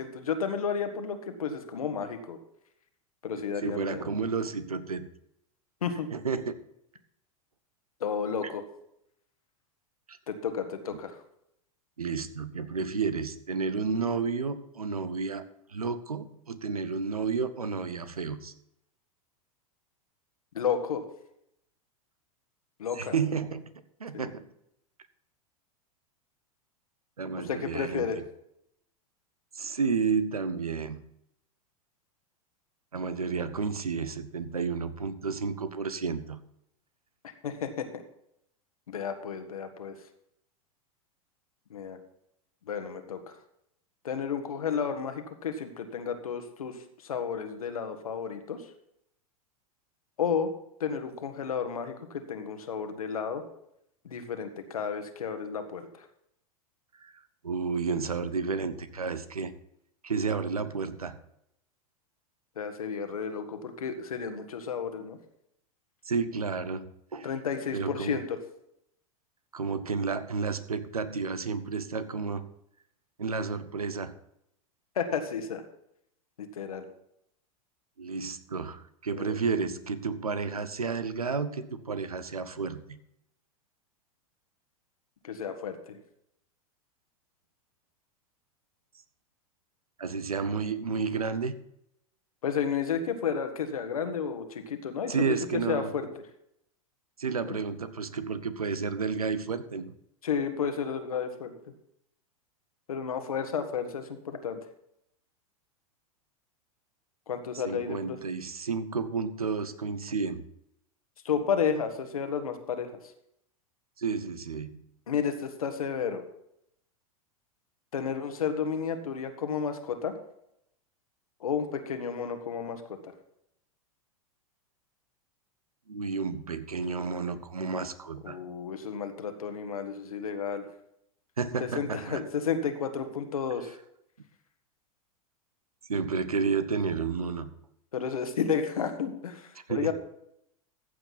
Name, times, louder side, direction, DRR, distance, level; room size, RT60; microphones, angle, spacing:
voice 1, 0.0-2.4 3.2-4.1 5.8-6.1 8.0-8.6 10.3-11.2 20.5-21.0 22.8-23.2 24.1-24.3 27.4-28.2 37.2-38.0 38.9-39.9 41.7-42.0 42.7-43.3 44.0-48.7 50.2-50.5 50.8-53.4 54.0-56.0 62.6-65.2 67.2-68.4 74.9-75.6 76.4-76.9 79.1-79.4 85.2-86.0 92.4-96.1 97.4-97.6 100.2-101.5 102.9-104.6 107.3-108.2 111.2-113.0 115.1-116.2 117.9-120.1 121.4-123.1 128.2-130.7 131.6-133.7 137.9-139.9, left 6 dB, 75° left, 8 dB, 1.4 m, -32 dB
voice 2, 3.6-5.1 6.1-6.6 8.4-8.5 10.1-10.2 12.0-18.5 23.0-23.7 24.0-24.5 27.2-28.0 29.5-31.1 32.9-36.4 57.0-57.1 57.4-59.5 60.0-61.2 66.0-67.3 67.7-68.2 69.5-72.4 73.2-74.2 78.0-83.0 90.0-91.6 95.1-95.9 97.2-99.9 107.6-110.4 114.0-114.8 125.9-128.4 131.4-132.2 135.9-137.6 139.7-139.9, right 5 dB, 85° right, 13 dB, 0.8 m, -31 dB
14.5 x 7.7 x 4.1 m, 0.77 s
figure-of-eight pair, 90°, 18 cm